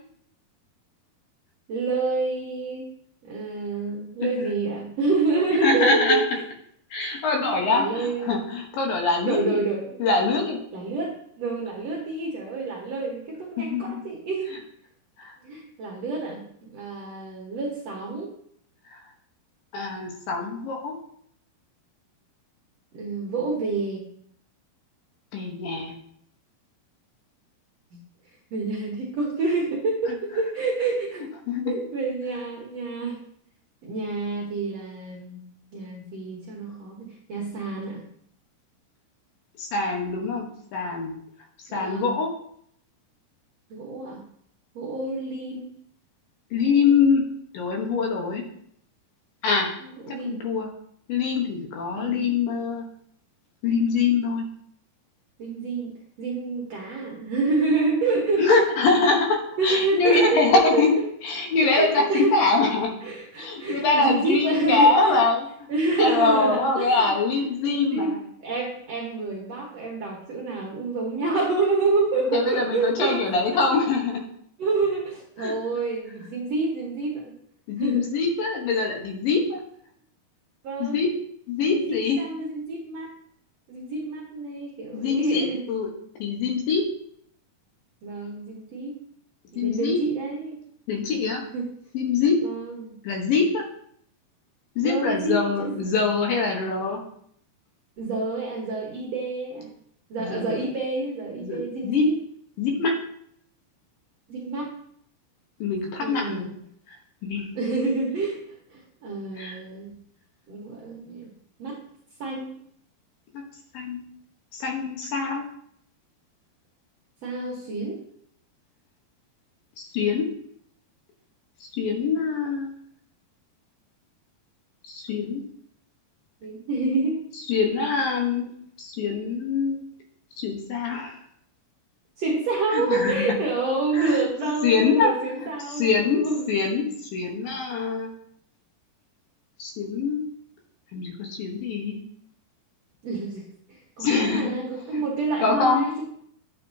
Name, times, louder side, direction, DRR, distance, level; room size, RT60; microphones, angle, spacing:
voice 1, 1.7-2.9 3.2-6.4 7.4-8.4 9.3-9.9 10.7-14.5 15.4-18.3 22.9-24.1 27.9-28.0 28.5-31.3 31.7-33.2 33.8-35.4 35.7-38.0 41.7-42.2 43.7-44.2 44.8-45.7 50.0-50.4 51.9-52.2 55.4-55.9 56.2-58.7 59.6-60.4 60.7-60.8 61.7-62.4 63.0-65.2 65.7-67.1 67.7-68.2 68.4-73.7 74.6-77.3 77.8-78.0 80.6-81.1 81.7-83.1 83.7-85.6 88.0-89.0 89.5-90.6 91.5-91.7 92.4-93.0 94.8-95.8 98.0-99.7 100.1-102.1 104.3-104.7 106.0-106.5 107.5-108.4 108.7-109.9 110.5-111.3 111.6-111.8 112.2-112.6 117.2-118.0 126.4-127.2 132.2-136.5 143.0-143.4 144.0-146.0, right 3 dB, 60° right, -3 dB, 1.9 m, -28 dB
voice 2, 5.5-6.2 6.9-9.6 10.0-10.6 13.6-14.0 15.2-15.4 18.9-19.0 19.7-21.0 25.3-26.0 31.5-31.7 39.6-41.2 41.7-42.3 46.5-47.2 47.5-48.4 49.4-49.7 50.1-50.7 51.1-52.9 53.6-54.5 58.4-61.0 61.2-63.0 63.4-65.5 66.0-68.2 72.2-74.2 75.4-75.5 77.7-79.6 80.8-81.1 81.5-82.2 84.9-85.9 86.2-86.8 89.6-90.0 90.9-91.4 91.9-92.4 93.0-93.7 94.8-97.0 100.2-100.6 101.4-102.0 102.6-102.9 105.6-106.5 106.9-107.0 107.2-107.5 109.4-109.6 113.7-114.0 114.5-115.4 119.8-120.3 121.7-122.7 124.9-125.4 127.5-128.5 128.8-129.8 130.4-131.2 132.7-133.2 133.9-134.3 134.6-135.1 135.7-136.8 137.1-138.1 139.6-140.2 140.9-142.0 144.0-144.5 144.9-145.0 145.4-145.8, left 4 dB, 70° left, 1 dB, 2.7 m, -24 dB
9.2 x 7.1 x 2.7 m, 0.66 s
omnidirectional pair, 4.4 m